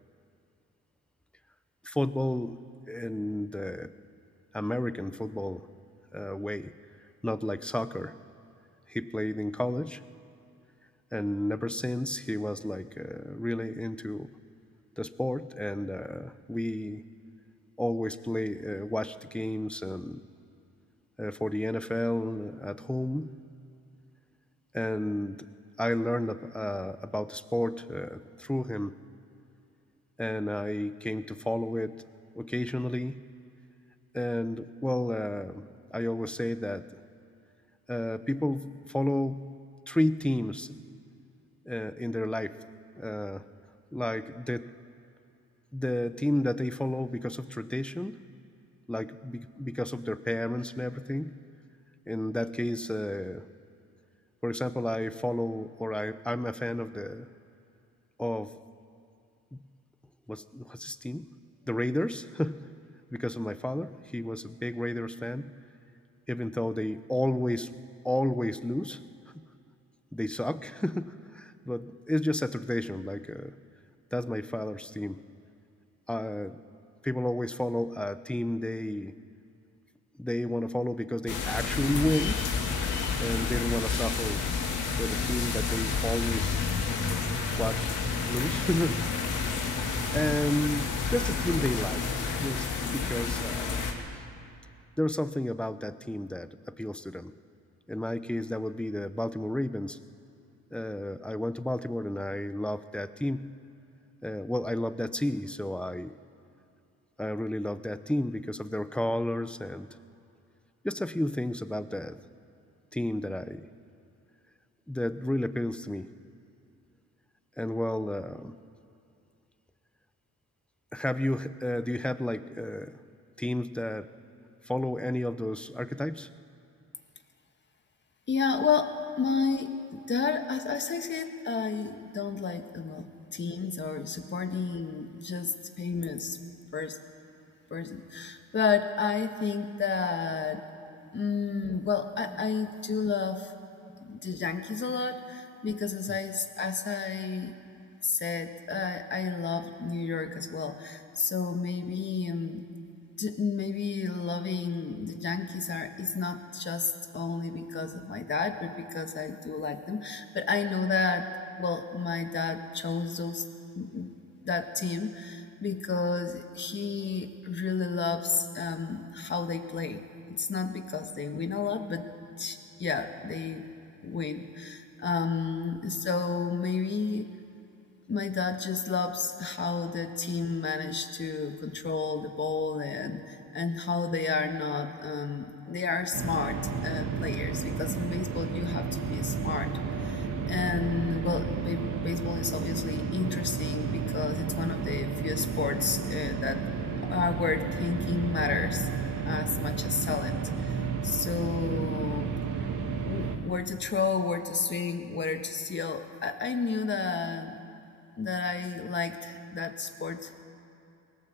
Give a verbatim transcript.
Football in the American football uh, way, not like soccer. He played in college, and ever since he was like uh, really into the sport, and uh, we always play, uh, watch the games and uh, for the N F L at home, and I learned ab- uh, about the sport uh, through him, and I came to follow it occasionally. And well, uh, I always say that uh, people follow three teams uh, in their life, uh, like the the team that they follow because of tradition, like be- because of their parents and everything. In that case, uh, for example, I follow or I I'm a fan of the of what's what's his team, the Raiders, because of my father. He was a big Raiders fan, even though they always always lose. They suck, but it's just a tradition. Like uh, that's my father's team. Uh, People always follow a team they they want to follow because they actually win, and they don't want to suffer with a team that they always watch lose. And just a team they like, just because uh, there's something about that team that appeals to them. In my case, that would be the Baltimore Ravens. Uh, I went to Baltimore and I loved that team. Uh, well, I love that city, so I I really love that team because of their colors and just a few things about that team that I that really appeals to me. And well, uh, have you uh, do you have like uh, teams that follow any of those archetypes? Yeah, well, my dad, as, as I said, I don't like uh, well, teams or supporting just famous pers- person, but I think that mm, well, I, I do love the Yankees a lot because as I as I said, I, I love New York as well. So maybe um, d- maybe loving the Yankees are is not just only because of my dad, but because I do like them. But I know that well, my dad chose those that team because he really loves um, how they play. It's not because they win a lot, but yeah, they win. Um, so maybe my dad just loves how the team managed to control the ball and and how they are not um, they are smart uh, players because in baseball you have to be smart and well ba- baseball is obviously interesting because it's one of the few sports uh, that uh, where thinking matters as much as talent. So where to throw, where to swing, where to steal. I, I knew that that I liked that sport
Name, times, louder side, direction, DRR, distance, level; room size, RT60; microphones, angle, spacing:
voice 1, 1.8-2.6 2.9-3.9 4.5-5.7 6.1-6.8 7.2-8.1 8.9-10.0 11.1-14.3 15.0-17.0 17.8-20.2 21.2-23.4 24.7-25.4 25.8-28.9 30.2-32.0 32.3-33.3 34.1-35.6 35.9-37.0 37.9-39.5 39.9-40.8 41.6-42.6 43.0-43.4 43.9-44.7 45.7-48.2 48.9-51.4 52.1-53.5 54.4-57.3 58.2-58.6 59.5-59.6 60.3-61.3 61.7-62.7 63.1-65.5 66.3-67.7 68.0-69.0 69.3-69.5 70.1-73.6 74.1-75.2 76.1-76.6 77.0-79.1 80.2-82.5 83.2-84.4 85.0-86.6 87.6-89.0 90.1-93.8 94.1-94.2 95.0-97.3 97.9-100.0 100.7-103.5 104.2-106.2 107.2-109.9 110.8-112.2 112.9-113.7 114.9-116.1 117.6-118.6 120.9-123.0 123.4-124.1 124.6-126.3 135.5-135.6 140.8-140.9 143.8-144.0 200.1-200.2, left 1 dB, 5° left, 12 dB, 0.7 m, -32 dB
sound 1, 81.3-93.9, left 5 dB, 80° left, 2.4 m, -30 dB
voice 2, 128.3-136.4 136.7-137.0 137.7-140.6 141.1-143.5 144.0-147.5 148.0-152.7 153.2-161.3 161.6-163.4 163.8-164.1 164.4-170.0 170.3-172.1 172.4-173.7 174.0-177.3 178.1-189.7 190.0-196.7 197.1-198.9 199.2-202.4 203.0-207.6 208.2-210.4, left 5 dB, 35° left, 7 dB, 1.6 m, -31 dB
sound 2, 186.1-203.4, right 5 dB, 85° right, 2.1 m, -32 dB
20.0 x 17.5 x 7.7 m, 2.6 s
cardioid pair, 90°, 30 cm